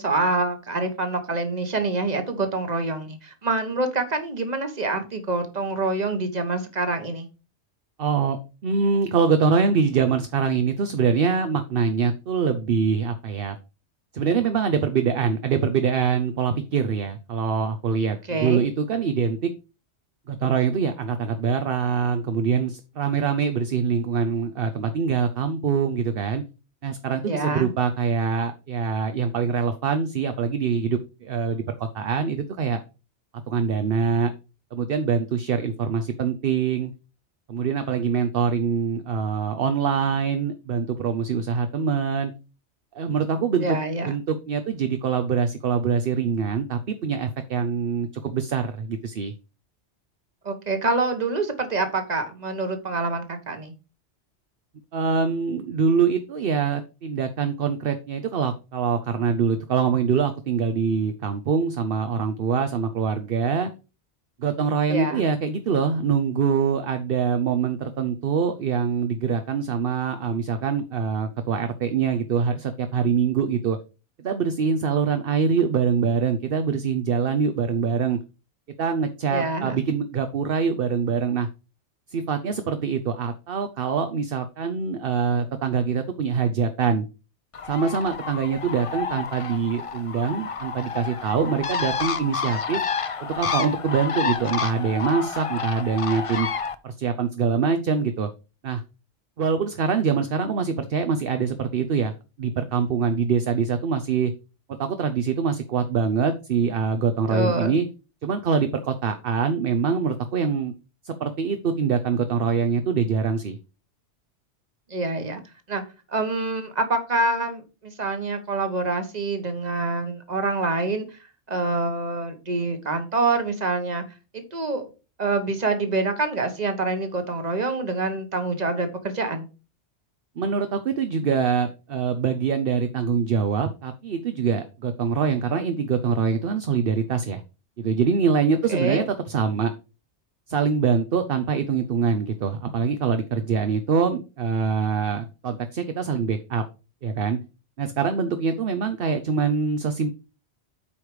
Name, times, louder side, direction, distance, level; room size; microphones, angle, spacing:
voice 1, 0.0-7.3 18.3-18.7 27.2-27.7 43.6-44.1 50.4-53.7 64.9-65.2 79.3-79.8 107.3-107.7 114.9-115.4 115.7-115.8 116.1-121.2 121.5-124.0 124.3-124.8 125.2-129.5 138.7-139.1, right 3 dB, 35° right, 1.4 m, -26 dB
voice 2, 8.0-13.6 14.1-19.5 20.3-26.4 26.8-32.8 33.5-34.3 34.7-36.9 37.5-42.3 42.9-43.7 44.1-49.3 54.9-63.7 64.4-73.8 74.2-78.2 78.8-81.5 82.1-87.0 87.7-92.8 93.2-96.5 96.8-98.3 98.6-98.8 99.4-102.1 102.4-104.3 104.8-107.9 108.2-110.7 111.0-113.6 130.4-137.4 137.8-139.7 140.5-146.6 147.0-147.4 147.8-150.1, right 6 dB, 55° right, 0.9 m, -24 dB
Bird, 87.5-96.8, left 6 dB, 40° left, 0.5 m, -30 dB
8.6 x 4.9 x 4.9 m
omnidirectional pair, 1.2 m